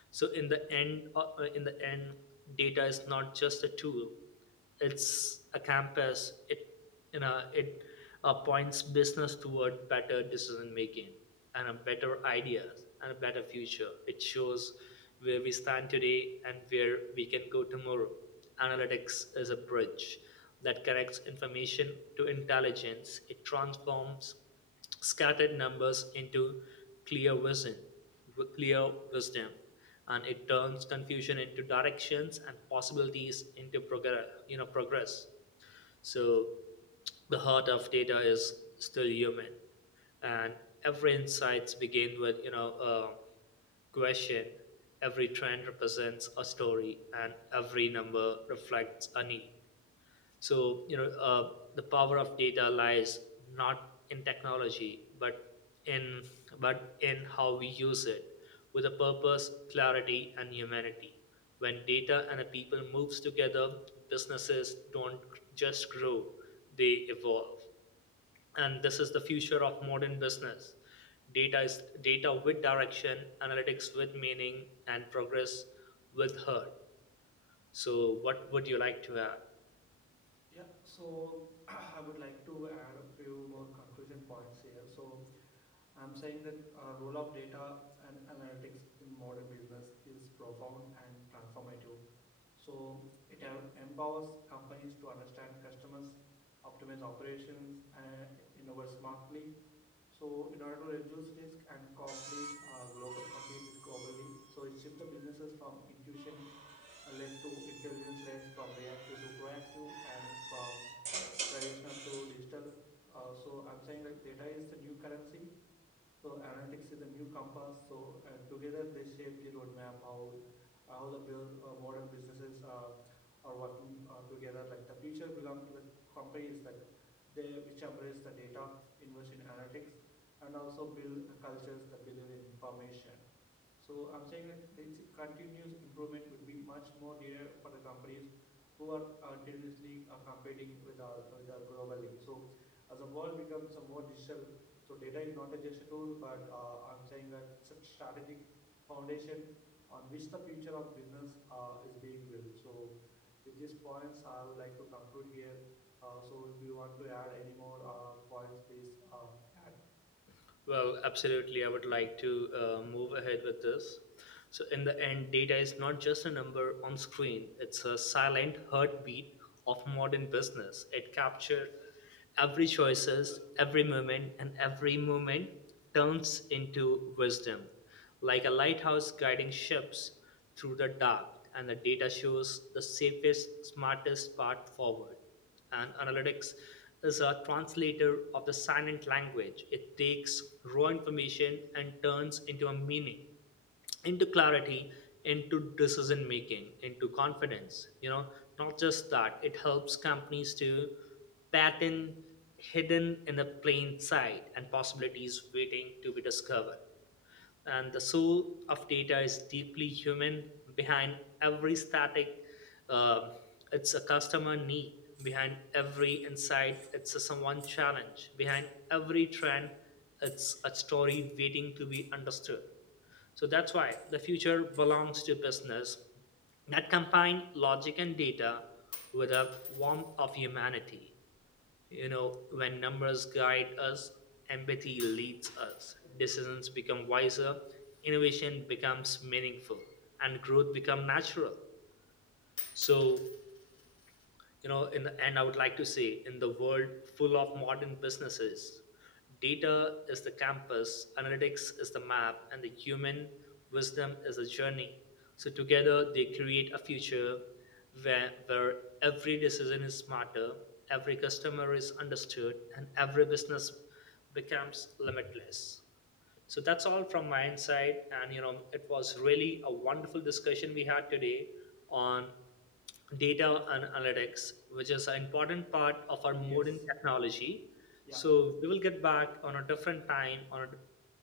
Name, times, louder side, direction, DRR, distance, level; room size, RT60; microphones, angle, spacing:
voice 1, 0.0-2.1 2.5-4.1 4.8-6.6 7.1-11.1 11.5-12.7 13.0-14.9 15.2-18.1 18.6-20.2 20.6-23.2 23.4-24.3 25.0-26.5 27.1-27.8 28.4-29.5 30.1-35.2 35.6-36.5 37.3-38.5 38.8-39.5 40.2-40.6 40.8-43.1 43.9-44.5 45.0-48.9 49.1-49.5 50.4-53.2 53.5-53.8 54.1-55.4 55.9-56.2 56.5-58.2 58.7-61.1 61.6-63.8 64.1-65.2 65.6-66.3 66.8-67.6 68.5-71.1 71.3-75.6 76.1-76.7 77.7-79.4 160.7-169.2 169.7-171.9 172.4-175.5 175.9-177.7 177.9-180.1 180.6-181.3 181.5-183.5 183.8-185.1 185.7-193.2 194.0-194.9 195.2-198.3 198.6-200.9 201.5-202.1 202.6-206.8 207.3-212.3 212.6-213.3 213.7-214.9 215.2-219.7 220.2-222.6 223.4-226.0 226.7-228.6 229.1-231.1 231.9-234.1 234.5-237.6 238.0-239.9 240.2-241.6 242.8-243.2 244.6-248.8 249.4-253.3 253.7-254.9 255.4-257.4 257.9-260.6 260.9-263.7 264.3-265.8 266.5-271.5 271.9-272.3 273.1-277.6 278.1-280.7, left 5 dB, 75° left, 12 dB, 0.6 m, -34 dB
voice 2, 80.5-92.0 92.6-93.0 93.3-96.1 96.6-99.5 100.2-106.7 107.0-110.8 111.5-112.8 113.1-115.5 116.2-120.4 120.9-126.8 127.3-128.7 129.0-129.9 130.4-133.2 133.9-138.2 138.8-144.5 144.9-148.4 148.9-149.5 149.9-152.9 153.4-155.6 156.0-159.7 276.3-276.8 278.0-278.3, equal, 10° left, -5 dB, 3.0 m, -49 dB
sound 1, 102.1-105.3 106.1-112.3 113.8-114.3, right 3 dB, 35° right, 1.5 m, -48 dB
sound 2, 215.1-215.5 215.8-216.4 216.7-217.2 217.6-218.1 218.4-219.0 219.4-219.7 220.2-221.4 221.9-222.2 223.5-223.6 223.9-225.2, right 6 dB, 90° right, 2.0 m, -56 dB
dropping a quarter on wooden floor, 228.7-230.4 231.2-231.7 232.5-233.9 234.2-234.6 235.0-239.1 239.3-241.0 241.4-241.5 241.8-242.2 242.5-244.3 245.1-245.7, left 7 dB, 30° left, 2.2 m, -50 dB
15.0 x 9.9 x 3.0 m, 0.89 s
head